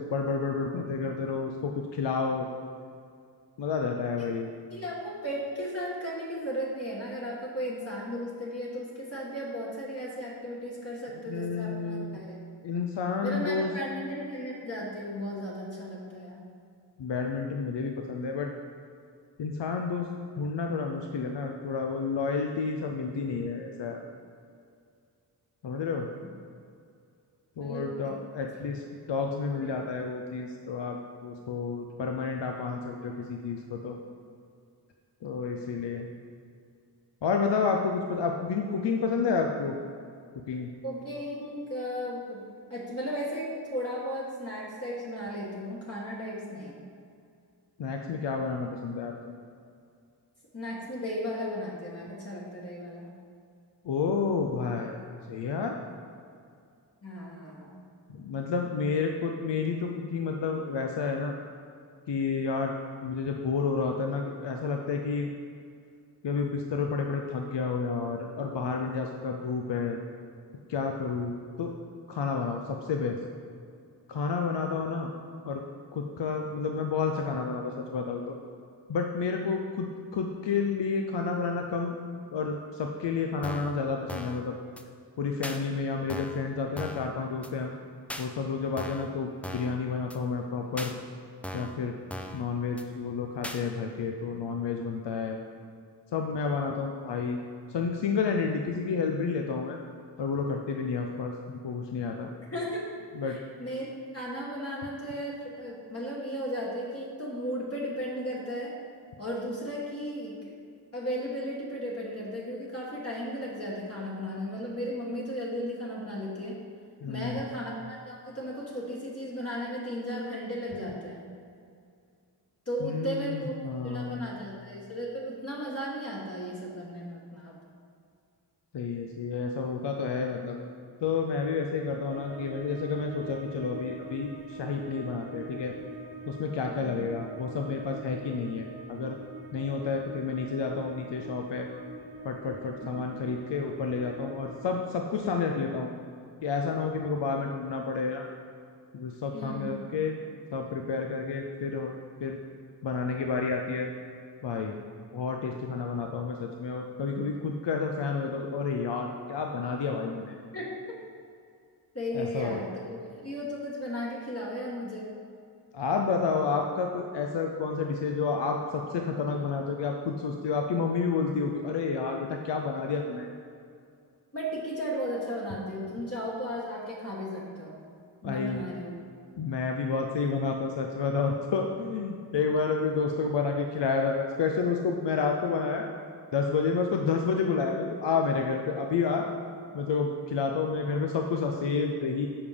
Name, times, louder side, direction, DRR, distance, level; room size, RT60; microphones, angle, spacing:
voice 1, 0.0-2.5 3.6-4.5 11.3-12.2 12.6-13.7 17.0-18.5 19.4-20.1 20.4-24.0 25.6-26.1 27.6-28.8 29.1-31.0 31.2-34.0 35.2-36.1 37.2-39.8 40.5-40.7 47.8-49.4 53.8-55.0 55.3-55.7 58.1-61.3 62.1-62.7 63.0-65.3 66.2-70.0 70.7-71.3 71.6-71.7 72.1-73.2 74.1-75.1 75.5-75.6 75.9-78.4 78.9-79.9 80.1-82.0 82.3-84.6 85.2-87.7 88.2-90.9 91.5-91.9 92.3-95.4 96.1-97.4 97.7-99.8 100.2-102.3 103.1-103.4 117.0-117.5 122.8-123.4 123.6-124.3 128.7-130.6 131.0-135.7 136.3-139.2 139.5-141.7 142.2-145.9 146.4-148.3 148.9-150.2 150.5-151.9 152.2-152.4 152.8-153.9 154.4-154.7 155.1-160.4 162.1-162.8 165.7-173.3 178.2-178.6 179.4-185.9 186.3-189.3 189.7-192.3, left 5 dB, 85° left, 3 dB, 0.6 m, -30 dB
voice 2, 4.7-12.4 13.2-16.4 27.6-28.2 29.5-29.7 40.8-42.4 42.7-46.8 50.5-53.1 57.0-57.8 102.5-102.9 103.2-103.9 104.1-108.7 109.2-110.5 110.9-116.6 117.1-121.3 122.7-123.5 123.8-127.6 136.7-137.0 142.8-143.3 149.3-149.9 160.5-160.7 161.9-165.1 174.3-177.8 178.2-178.9, equal, 35° left, -5 dB, 1.4 m, -35 dB
sound 1, 83.4-83.8 84.1-84.4 84.8-84.9 85.4-85.6 86.1-86.4 86.8-87.1 87.4-87.5 88.1-88.3 88.8-89.1 89.4-89.8 90.1-90.2 90.8-90.9 91.4-91.8 92.1-92.4 92.8-92.9 93.4-93.6, equal, 5° left, 0.4 m, -38 dB
sound 2, 132.1-144.7, right 2 dB, 65° right, 0.7 m, -44 dB
7.2 x 5.3 x 4.9 m, 2.3 s
wide cardioid pair, 90°, 41 cm